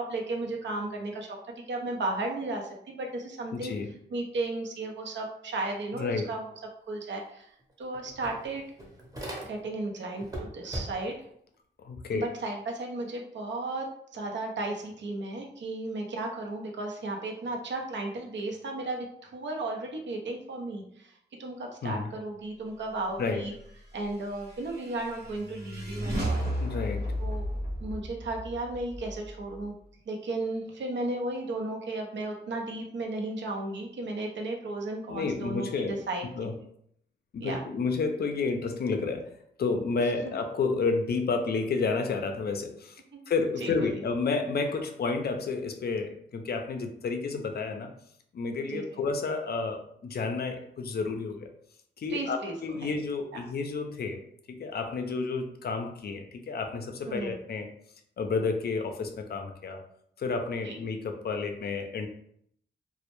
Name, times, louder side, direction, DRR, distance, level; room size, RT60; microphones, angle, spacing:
voice 1, 0.0-1.4 1.7-3.7 4.1-6.4 6.9-8.6 9.4-11.1 12.1-13.9 14.1-23.5 23.9-26.5 27.2-27.4 27.8-29.7 30.1-36.6 37.4-37.6 43.1-43.2 43.6-44.1 48.7-48.8 52.1-52.9 57.1-57.4 60.6-60.8, right 2 dB, 80° right, 1 dB, 0.5 m, -34 dB
voice 2, 3.5-3.9 6.0-6.2 11.8-12.3 21.8-22.1 23.2-23.4 26.6-27.1 35.1-35.9 36.4-36.5 37.3-39.3 39.6-43.0 43.3-47.9 48.3-51.5 52.0-57.7 58.2-59.8 60.2-62.1, left 4 dB, 60° left, 5 dB, 0.4 m, -30 dB
sound 1, 7.2-7.3 7.6-9.8 10.2-11.2, right 1 dB, 20° right, 0.7 m, -40 dB
sound 2, 24.0-29.6, equal, 60° right, 1.0 m, -34 dB
2.1 x 2.0 x 2.9 m, 0.67 s
cardioid pair, 75°, 18 cm